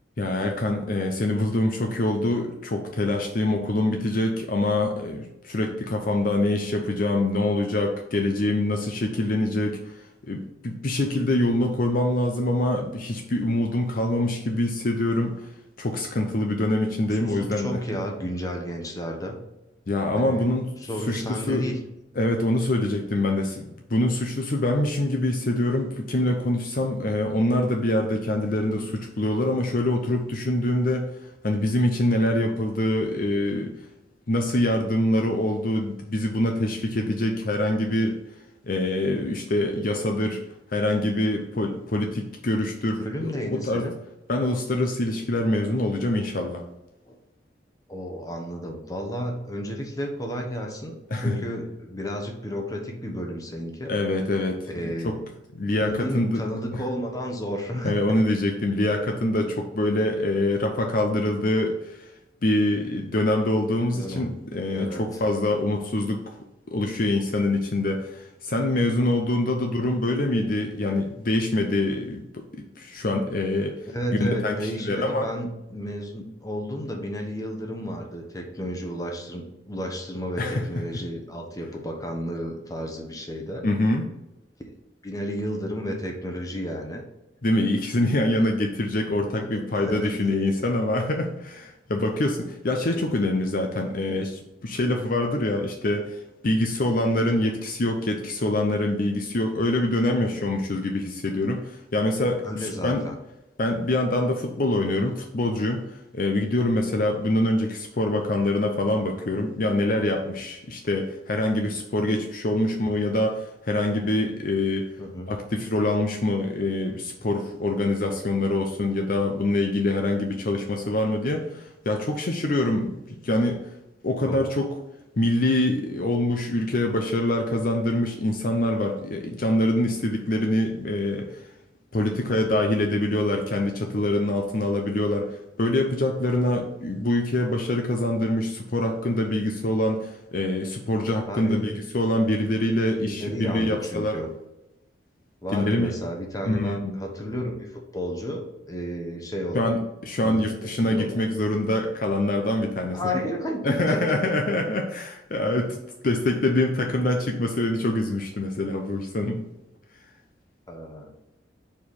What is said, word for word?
Ya Erkan, e, seni bulduğum çok iyi oldu. Çok telaşlıyım, okulum bitecek ama e, sürekli kafamda ne iş yapacağım, ne olacak, geleceğim nasıl şekillenecek. E, bir bir şekilde yoluna koymam lazım ama hiçbir umudum kalmamış gibi hissediyorum. Çok sıkıntılı bir dönem içindeyim o Susuzluk yüzden de. çok ya güncel gençlerde. Ya ama Hani bunun sorun sende suçlusu, değil. evet onu söyleyecektim ben de. Bunun suçlusu benmişim gibi hissediyorum. Kimle konuşsam e, onlar da bir yerde kendilerinde suç buluyorlar ama şöyle oturup düşündüğümde hani bizim için neler yapıldı, e, nasıl yardımları oldu, bizi buna teşvik edecek herhangi bir e, işte yasadır, herhangi bir pol- politik görüştür, Bölüm o neydi tarz. senin? Ben uluslararası ilişkiler mezunu olacağım inşallah. O anladım. Valla öncelikle kolay gelsin. Çünkü birazcık bürokratik bir bölüm seninki. Evet, evet. Ee, Çok yakın liyakatın tanıdık olmadan zor. evet, onu diyecektim. Liyakatın da çok böyle e, rafa kaldırıldığı bir dönemde olduğumuz için Dönem. e, çok Evet. fazla umutsuzluk oluşuyor insanın içinde. Sen mezun olduğunda da durum böyle miydi? Yani değişmedi şu an e, Evet yöneten evet kişiler değişmedi. ama Ben mezun oldum da Binali Yıldırım vardı. Teknoloji Ulaştır Ulaştırma ve Teknoloji Altyapı Bakanlığı tarzı bir şeyde. hı hı, Binali Yıldırım ve teknoloji yani. değil mi? İkisini yan yana getirecek ortak bir payda Evet. düşünüyor insan ama ya bakıyorsun. Ya şey çok önemli zaten. Ee, bu şey lafı vardır ya işte bilgisi olanların yetkisi yok, yetkisi olanların bilgisi yok. Öyle bir dönem yaşıyormuşuz gibi hissediyorum. Ya mesela Öyle ben zaten. ben bir yandan da futbol oynuyorum, futbolcuyum. Ee, gidiyorum mesela bundan önceki spor bakanlarına falan bakıyorum. Ya neler yapmış? İşte herhangi bir spor geçmiş olmuş mu ya da herhangi bir e, Hı hı. aktif rol almış mı e, spor organizasyonları olsun ya da bununla ilgili herhangi bir çalışması var mı diye. Ya çok şaşırıyorum. Yani o kadar çok milli olmuş, ülkeye başarılar kazandırmış insanlar var. E, Canlarının istediklerini e, politikaya dahil edebiliyorlar, kendi çatılarının altına alabiliyorlar. Böyle yapacaklarına bu ülkeye başarı kazandırmış, spor hakkında bilgisi olan, e, sporcu hakkında Ben bilgisi olan birileriyle iş dinleri birliği yandı yapsalar çünkü. Vardı dinlerim. mesela bir tane ben Hmm. hatırlıyorum bir futbolcu eee, şey Şu olan an şu an yurt nasıl dışına futbolcu. gitmek zorunda kalanlardan bir tanesi. Aynen. Ya, t- desteklediğim takımdan çıkması beni çok üzmüştü mesela bu insanın.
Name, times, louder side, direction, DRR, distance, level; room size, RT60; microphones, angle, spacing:
voice 1, 0.2-15.5 15.8-17.8 19.9-20.7 21.1-21.7 22.2-31.1 31.4-33.9 34.3-38.1 38.6-40.4 40.7-43.9 44.3-46.6 51.1-51.4 53.9-55.2 55.5-56.4 56.7-56.8 57.8-62.1 62.4-66.2 66.7-75.3 80.4-80.7 83.6-84.0 87.4-103.1 103.6-114.9 115.3-123.7 124.0-124.7 125.2-131.5 131.9-144.2 145.5-146.0 146.5-146.9 149.5-153.2 153.6-155.8 156.0-159.5, left 1 dB, 50° left, 3 dB, 0.7 m, -25 dB
voice 2, 17.1-19.4 20.2-20.4 20.8-21.8 43.0-43.9 47.1-47.2 47.9-53.9 54.7-55.2 55.8-58.2 63.9-64.3 64.7-65.0 73.9-83.7 84.6-84.7 85.0-87.0 89.8-90.5 92.8-93.0 102.4-103.2 109.9-110.2 115.0-115.3 124.2-124.4 141.3-141.6 143.0-144.3 145.4-149.7 150.2-151.2 152.9-154.2 155.5-155.6 160.7-161.1, equal, 20° left, 2 dB, 1.0 m, -32 dB
4.8 x 4.5 x 5.4 m, 0.93 s
head